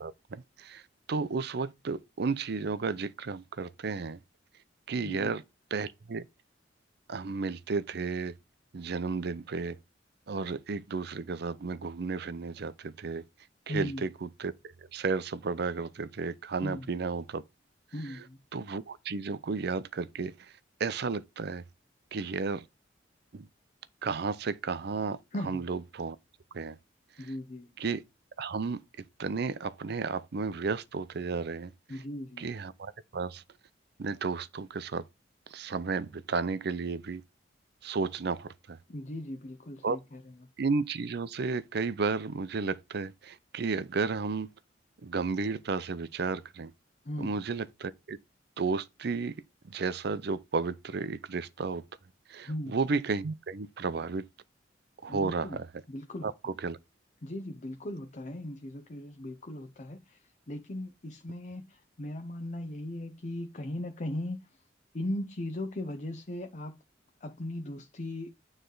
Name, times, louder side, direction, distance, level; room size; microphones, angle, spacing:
voice 1, 0.0-0.8 1.1-4.2 4.9-5.4 5.7-6.3 7.1-8.3 8.7-9.8 10.3-13.2 13.7-14.5 14.9-17.4 18.0-18.3 18.5-20.3 20.8-21.6 22.1-22.6 23.3-23.5 24.0-26.2 26.5-26.8 27.8-28.0 28.4-28.8 29.2-32.0 32.4-33.4 34.0-35.0 35.5-37.2 37.8-38.8 39.8-40.0 40.6-44.5 45.0-46.7 47.2-48.2 48.6-49.4 49.6-51.8 52.3-54.3 55.0-55.7 56.2-56.8, right 4 dB, 60° right, 0.5 m, -33 dB
voice 2, 13.7-14.0 16.6-16.9 17.9-18.4 25.3-25.6 27.2-27.7 31.9-32.5 38.9-40.2 47.0-47.4 52.5-52.8 55.1-55.6 55.9-56.6 57.2-60.2 60.5-64.4 64.9-66.8 67.2-68.4, left 1 dB, 40° left, 0.7 m, -38 dB
9.3 x 3.3 x 3.8 m
head